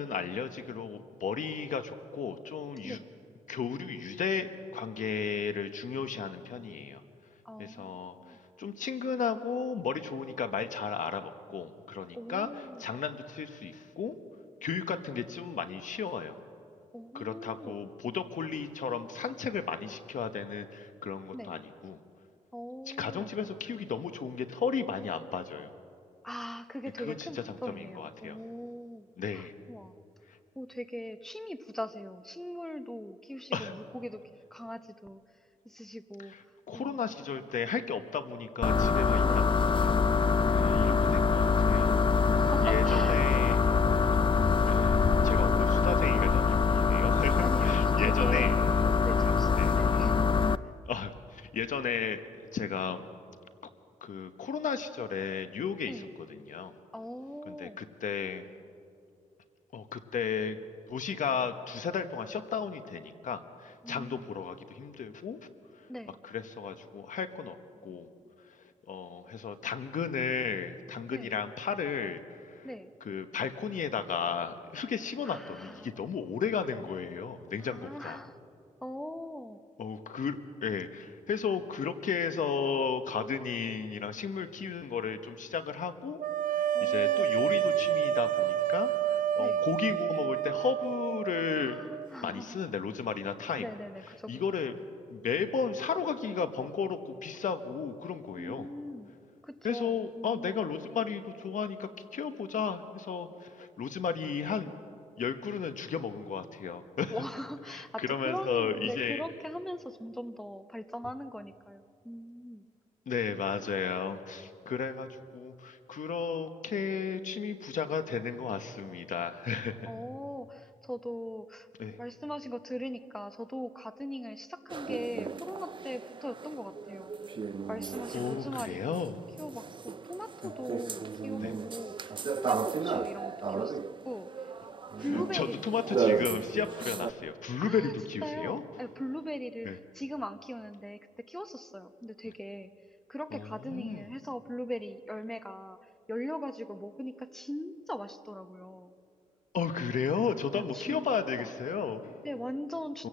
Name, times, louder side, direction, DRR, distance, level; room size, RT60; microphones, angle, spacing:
voice 1, 0.0-3.0 3.5-7.0 7.6-14.2 14.6-16.4 17.1-22.0 22.9-25.7 27.0-28.4 29.2-29.5 33.5-33.7 36.3-36.4 36.7-40.1 40.5-42.0 42.6-43.6 44.1-44.2 44.7-45.0 45.2-48.5 49.5-49.7 50.9-52.2 52.5-53.0 54.0-56.7 57.5-58.5 59.7-60.6 60.9-65.4 66.2-67.6 67.8-68.1 68.9-72.7 73.0-78.2 79.8-86.2 86.5-91.8 92.2-93.7 94.3-94.7 95.1-98.7 99.6-104.7 105.2-107.1 107.7-109.2 113.1-119.9 121.8-122.0 128.1-129.2 130.4-130.5 131.4-131.5 135.3-138.6 139.6-139.8 143.3-144.1 149.5-152.2 153.0-153.1, left 6 dB, 70° left, 10 dB, 1.2 m, -34 dB
voice 2, 7.4-8.4 12.1-12.8 16.9-17.8 21.3-21.5 22.5-23.3 26.2-30.0 30.6-35.2 35.6-37.0 39.2-39.5 42.3-43.3 47.4-48.6 49.0-50.4 55.9-56.1 56.9-57.8 63.8-64.3 65.9-66.2 71.1-71.3 72.6-72.9 75.2-76.1 77.6-78.4 78.8-79.6 86.7-87.3 89.4-89.6 91.6-92.6 93.6-94.6 98.4-99.1 99.4-100.5 107.1-112.6 119.9-121.7 122.0-127.1 127.7-129.1 129.4-134.5 135.0-135.6 135.9-136.0 136.8-136.9 137.6-137.9 138.2-142.7 143.1-148.9 150.5-151.1 151.4-151.5 152.2-153.1, equal, 5° left, 11 dB, 0.8 m, -41 dB
sound 1, 38.6-50.6, left 5 dB, 40° left, 0.5 m, -24 dB
sound 2, 86.2-92.1, right 10 dB, 90° right, 0.7 m, -29 dB
sound 3, 124.7-129.1 129.4-137.1, right 5 dB, 35° right, 0.5 m, -35 dB
26.5 x 16.5 x 7.6 m, 2.4 s
cardioid pair, 100°, 14 cm